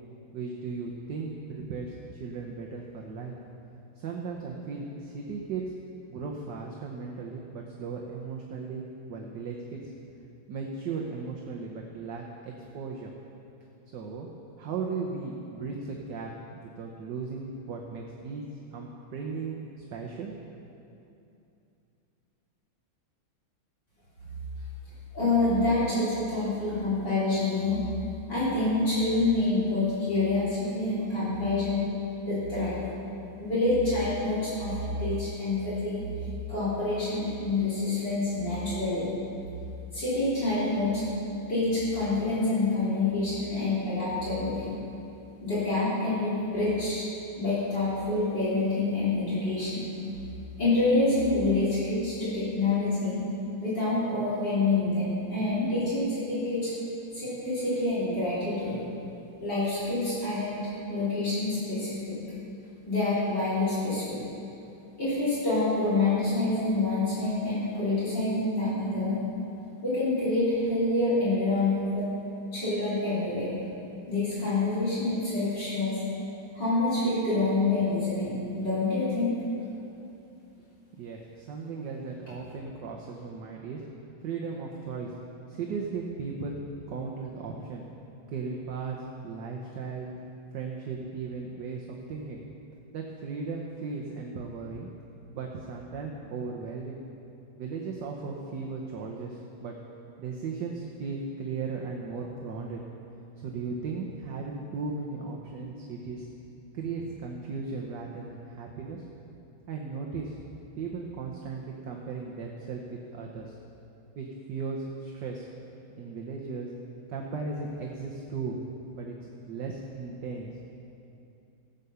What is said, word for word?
Which do you think prepares children better for life? Sometimes I feel city kids grow faster mentally but slower emotionally, while village kids mature emotionally but lack exposure. So, how do we bridge the gap without losing what makes each upbringing special? Uh, that's such a thoughtful comparison. I think children need both curiosity and compassion to thrive. Village childhoods often teach empathy, cooperation, and resilience naturally. City childhoods teach confidence and communication and adaptability. The gap can be bridged by thoughtful parenting and education. Introducing village kids to technology without overwhelming them and teaching city kids simplicity and gratitude. Life skills aren't location specific, they are value specific. If we stop romanticizing one side and criticizing the other, we can create healthier environment for children everywhere. This conversation itself shows how much we grown by listening, don't you think? Yes, something else that often crosses my mind is freedom of choice. Cities give people countless options, career paths, lifestyles, friendship, even ways of thinking. That freedom feels empowering but sometimes overwhelming. Villages offer fewer choices, but decisions feel clearer and more grounded. So, do you think having too many options in cities creates confusion rather than happiness? I notice people constantly comparing themselves with others, which fuels stress. In villages, comparison exists too, but it's less intense.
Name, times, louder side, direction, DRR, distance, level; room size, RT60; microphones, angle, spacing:
voice 1, 0.3-3.4 4.0-5.6 6.1-9.8 10.5-13.1 13.9-14.3 14.6-18.5 18.7-20.3 81.0-83.8 84.2-85.1 85.5-87.8 88.3-89.0 89.2-90.1 90.5-92.4 92.9-94.9 95.3-97.0 97.6-99.7 100.2-102.8 103.4-106.3 106.7-109.0 109.7-110.4 110.8-113.5 114.2-115.5 116.0-116.7 117.1-118.6 118.9-120.5, right 4 dB, 65° right, -1 dB, 1.5 m, -36 dB
voice 2, 25.1-27.8 28.3-31.8 32.3-32.9 33.4-36.0 36.5-39.1 39.9-41.0 41.5-44.7 45.4-47.0 47.4-49.9 50.6-53.2 53.6-56.7 57.1-58.8 59.4-62.2 62.9-64.2 65.0-69.2 69.8-72.1 72.5-73.6 74.1-76.0 76.5-79.3, left 2 dB, 55° left, -11 dB, 4.3 m, -27 dB
16.5 x 8.1 x 5.7 m, 2.7 s
omnidirectional pair, 2.2 m